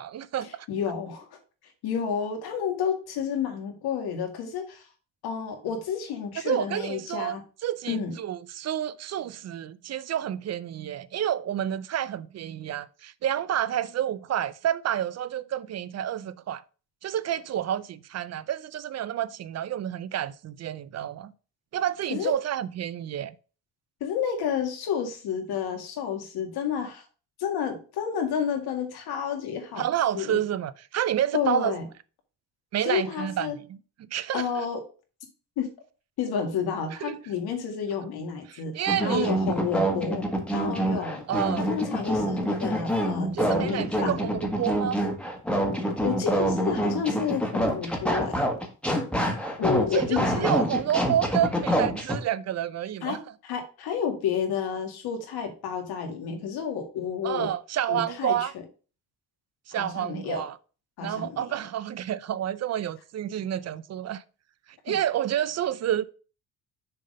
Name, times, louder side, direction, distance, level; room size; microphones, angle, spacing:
voice 1, 0.0-0.5 6.4-7.4 7.6-16.6 17.0-21.3 21.7-23.3 29.8-31.8 32.7-33.6 34.1-34.6 37.0-37.2 38.5-39.3 41.3-41.7 43.3-45.0 49.9-53.2 57.2-58.5 59.7-60.6 61.0-64.2 64.9-66.0, right 11 dB, 45° right, 0.4 m, -29 dB
voice 2, 0.7-1.4 1.8-4.8 5.2-7.4 7.9-8.2 22.1-22.3 24.0-27.0 27.4-29.8 30.1-30.4 31.3-31.9 32.8-33.6 34.3-34.8 35.6-35.7 36.2-40.3 40.5-41.3 41.6-44.3 46.0-48.5 49.6-50.8 53.0-57.5 57.9-58.5 59.7-60.5 61.0-61.6 64.9-65.0, left 7 dB, 85° left, 2.0 m, -30 dB
sound 1, 38.9-52.2, equal, 5° left, 1.3 m, -26 dB
6.7 x 3.9 x 5.2 m
cardioid pair, 130°, 37 cm